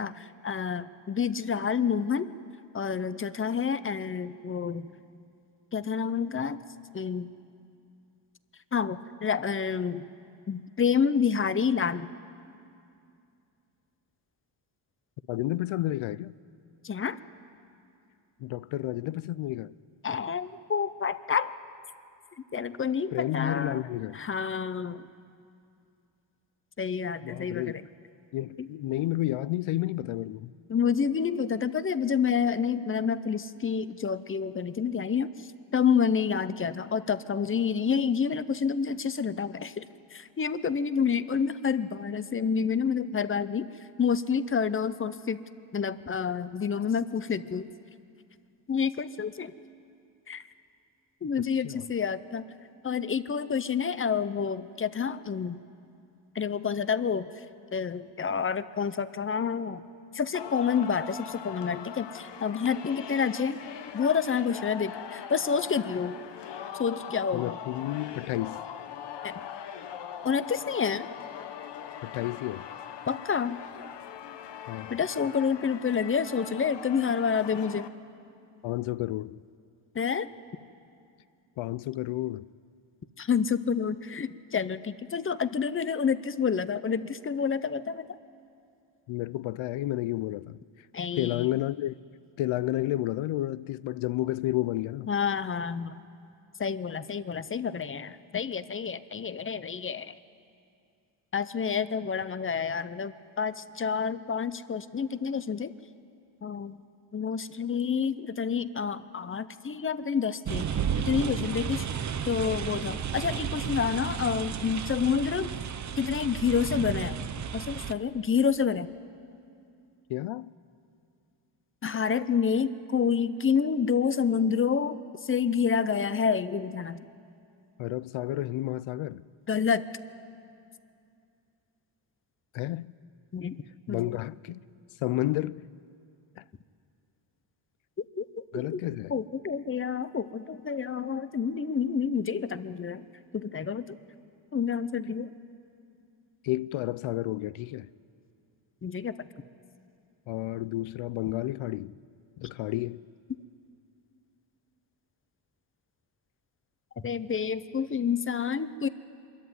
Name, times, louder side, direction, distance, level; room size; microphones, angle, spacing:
voice 1, 0.0-2.3 2.7-4.9 5.7-6.6 6.9-7.3 8.7-10.1 10.5-12.1 16.8-17.2 20.0-21.5 22.5-23.8 24.1-25.1 26.8-27.8 28.6-28.7 30.7-43.7 44.0-45.4 45.7-47.7 48.7-49.5 50.3-50.4 51.2-52.4 52.8-55.6 56.4-57.3 57.7-59.8 60.1-63.6 63.9-66.2 66.8-67.6 69.2-69.4 70.2-71.1 73.1-73.6 74.9-77.9 79.9-80.3 83.2-88.1 90.9-91.5 95.1-96.0 96.6-100.1 101.3-105.7 106.4-106.8 107.1-111.9 112.2-115.5 116.0-117.3 117.5-118.9 121.8-127.1 129.5-129.8 133.3-133.6 133.9-134.1 138.2-138.3 138.5-138.8 139.1-143.0 143.3-143.9 144.5-145.3 148.8-149.1 157.0-158.9, left 6 dB, 30° left, 0.6 m, -28 dB
voice 2, 15.3-16.3 18.4-19.7 23.1-24.2 27.2-27.7 28.3-30.5 51.5-51.9 67.3-68.6 72.0-72.7 74.7-74.9 78.6-79.4 81.6-82.5 89.1-90.6 91.2-92.0 92.4-95.1 120.1-120.5 127.8-129.2 132.5-132.9 133.9-134.6 135.0-135.7 136.4-136.5 138.5-139.2 146.4-147.9 150.3-151.9 152.4-153.0, left 16 dB, 85° left, 0.5 m, -31 dB
Singing, 60.3-77.9, left 9 dB, 65° left, 1.1 m, -41 dB
sound 1, 110.5-117.9, right 8 dB, 40° right, 0.7 m, -33 dB
24.0 x 14.0 x 9.4 m
cardioid pair, 120°, 46 cm